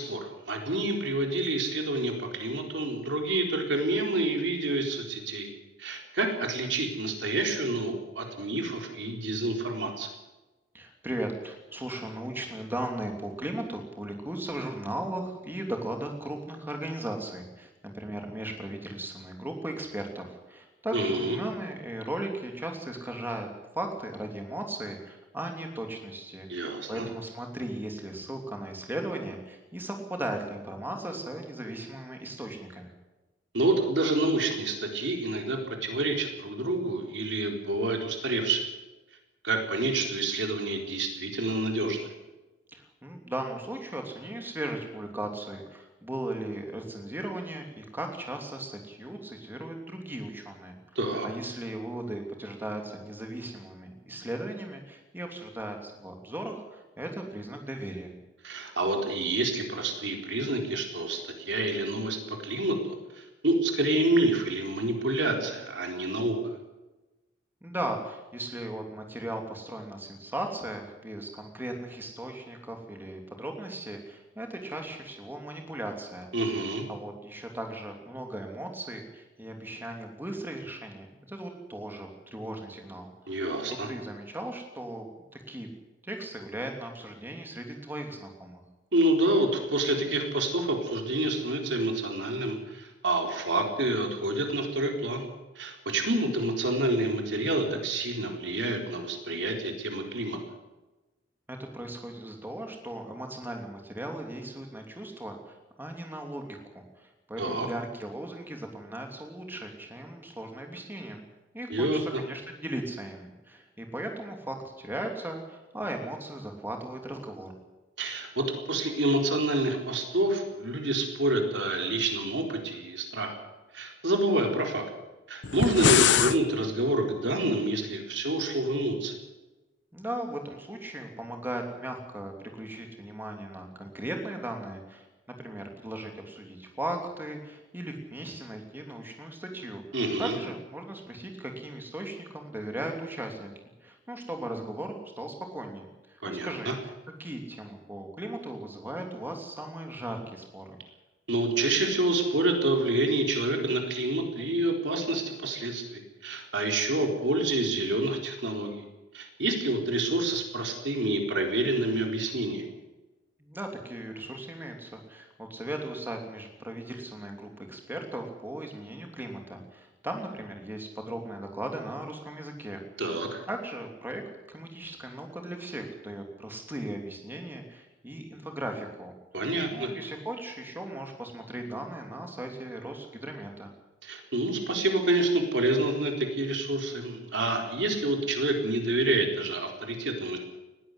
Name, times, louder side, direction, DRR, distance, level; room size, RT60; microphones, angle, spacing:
voice 1, 0.0-5.5 5.8-10.1 20.9-21.4 26.5-27.1 33.5-38.6 39.4-42.1 51.0-51.3 58.4-66.5 76.3-76.8 83.3-83.9 88.9-95.3 95.6-100.4 107.4-107.7 111.7-112.2 118.0-123.4 123.7-124.8 125.3-129.2 139.9-140.4 146.2-146.7 151.3-158.8 159.1-162.7 173.0-173.4 179.3-179.9 184.0-190.4, right 2 dB, 85° right, 3 dB, 4.2 m, -28 dB
voice 2, 10.7-23.5 23.7-26.5 26.9-32.9 42.7-50.7 51.2-58.1 67.6-76.3 76.9-85.1 85.5-85.7 86.0-88.6 101.5-111.2 111.5-117.5 129.9-135.1 135.4-139.8 140.2-143.5 143.8-146.7 147.2-150.8 163.4-172.8 173.5-174.2 174.5-179.1 179.7-183.7, right 1 dB, 10° right, 3 dB, 3.1 m, -37 dB
sound 1, 125.4-126.4, left 8 dB, 80° left, 0.8 m, -22 dB
20.0 x 16.0 x 8.2 m, 1.1 s
head